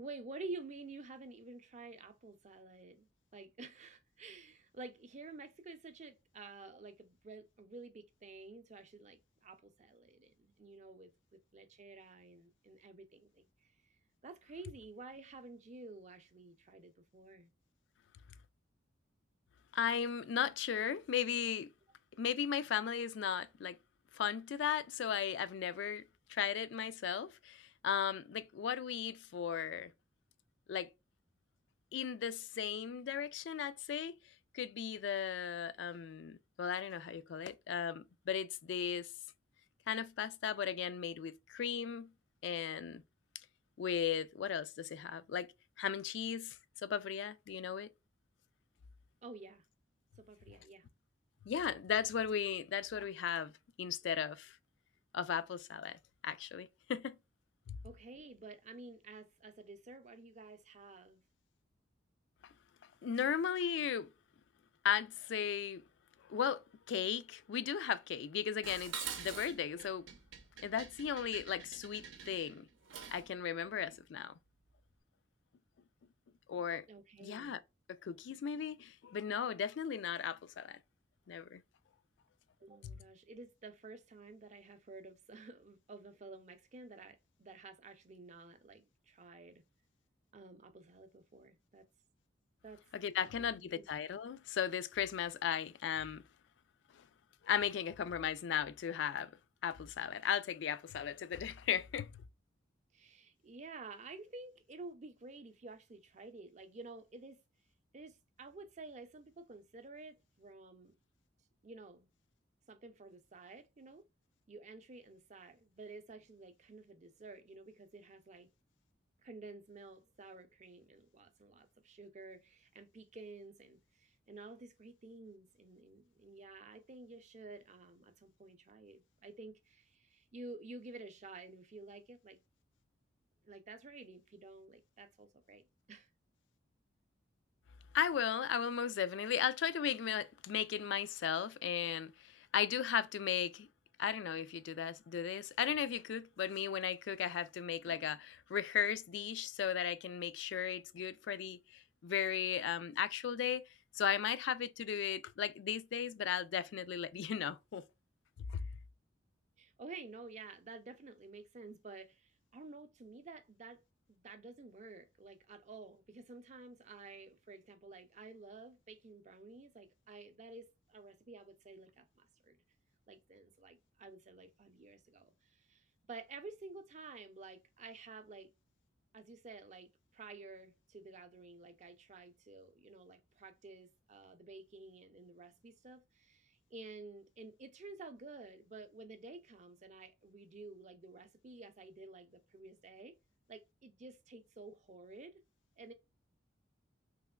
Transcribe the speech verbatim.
Wait, what do you mean you haven't even tried apple salad? Like, like here in Mexico, it's such a uh like a, re a really big thing to actually like apple salad and, and you know with with lechera and and everything. Like that's crazy. Why haven't you actually tried it before? I'm not sure. Maybe maybe my family is not like fun to that, so I I've never tried it myself. Um, like what do we eat for like in the same direction, I'd say could be the um well, I don't know how you call it. Um, but it's this kind of pasta, but again made with cream and with what else does it have? Like ham and cheese, sopa fria. Do you know it? Oh yeah, sopa fria. Yeah. Yeah, that's what we that's what we have instead of of apple salad, actually. Okay, but I mean, as as a dessert, what do you guys have? Normally, I'd say, well, cake. We do have cake because again, it's the birthday, so that's the only like sweet thing I can remember as of now. Or Okay. yeah, or cookies maybe, but no, definitely not apple salad. Never. Oh my gosh, it is the first time that I have heard of some, of a fellow Mexican that I that has actually not like tried um apple salad before. That's that's Okay, that cannot be the interesting. title. So this Christmas, I am I'm making a compromise now to have apple salad. I'll take the apple salad to the dinner. Yeah, I think it'll be great if you actually tried it. Like, you know, it is it is I would say like some people consider it from, you know, something for the side, you know, you entry and side, but it's actually like kind of a dessert, you know, because it has like condensed milk, sour cream, and lots and lots of sugar and pecans and and all of these great things. And, and, and yeah, I think you should um at some point try it. I think you you give it a shot, and if you like it, like like that's great. If you don't, like that's also great. I will. I will most definitely. I'll try to make me- make it myself, and I do have to make. I don't know if you do that. Do this. I don't know if you cook, but me when I cook, I have to make like a rehearsed dish so that I can make sure it's good for the very um, actual day. So I might have it to do it like these days, but I'll definitely let you know. Okay, no, yeah, that definitely makes sense, but I don't know, to me that that that doesn't work like at all because sometimes I, for example, like I love baking brownies. Like I that is a recipe I would say like I've mastered like since like I would say like five years ago. But every single time like I have like as you said like prior to the gathering like I try to, you know, like practice uh the baking and, and the recipe stuff and and it turns out good, but when the day comes and I redo like the recipe as I did like the previous day, like it just tastes so horrid and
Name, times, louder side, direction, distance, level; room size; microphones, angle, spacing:
voice 1, 0.0-13.7 14.2-17.5 49.2-49.6 50.2-50.9 57.8-61.2 76.9-77.6 82.6-89.6 90.3-91.9 92.6-92.8 93.2-93.9 102.9-107.4 107.9-110.9 111.6-112.1 112.7-114.0 114.5-118.5 119.2-132.4 133.4-136.1 159.6-163.8 164.1-172.6 173.1-178.5 179.1-193.1 193.5-195.4 195.8-195.9, right 3 dB, 40° right, 0.5 m, -52 dB
voice 2, 19.7-21.7 22.2-23.8 24.1-26.0 26.3-29.9 30.7-30.9 31.9-34.1 34.5-39.1 39.9-42.1 42.4-43.0 43.8-45.5 45.8-47.9 51.5-53.5 53.8-54.6 55.1-56.0 56.2-57.2 57.7-57.8 63.0-64.1 64.8-65.8 66.3-66.6 66.9-70.0 70.6-72.7 73.1-74.3 76.5-76.9 77.2-77.6 78.0-80.8 81.3-81.6 82.8-82.9 92.9-96.2 97.4-99.3 99.6-102.1 137.9-143.7 144.0-153.6 154.0-157.8 158.5-158.6, left 8 dB, 70° left, 0.3 m, -36 dB
Dishes pots and pans, 68.6-73.3, right 7 dB, 85° right, 0.7 m, -46 dB
3.3 x 2.9 x 2.2 m
head